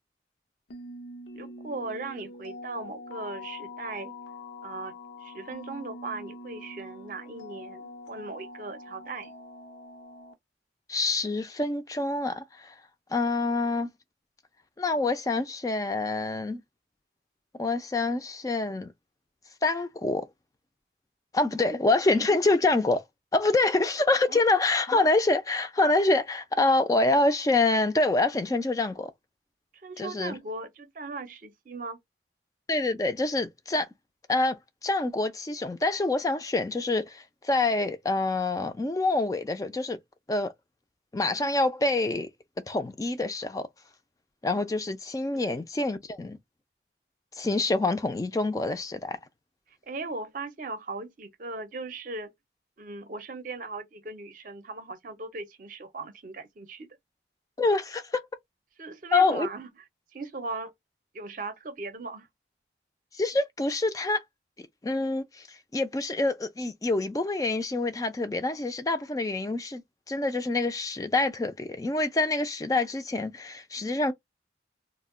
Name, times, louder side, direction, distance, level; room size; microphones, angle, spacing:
sound 1, 0.7-10.3, left 2 dB, 85° left, 0.5 m, -44 dB
voice 1, 1.3-4.1 4.6-4.9 5.2-9.3 24.3-24.4 29.8-32.0 45.3-45.6 49.9-52.3 52.8-57.0 58.8-59.7 60.1-60.7 61.1-62.3 73.8-74.0, right 3 dB, 45° right, 0.5 m, -38 dB
voice 2, 10.9-12.7 13.1-13.9 14.8-16.6 17.6-18.9 19.6-20.3 21.3-23.0 23.3-29.1 30.0-30.4 32.7-33.9 34.3-40.0 40.3-40.5 41.1-42.3 42.7-43.7 44.4-46.4 47.4-49.2 57.6-58.2 59.1-59.5 63.1-64.2 64.6-65.5 65.7-69.8 70.1-74.1, left 2 dB, 20° left, 0.3 m, -26 dB
2.2 x 2.1 x 3.6 m
head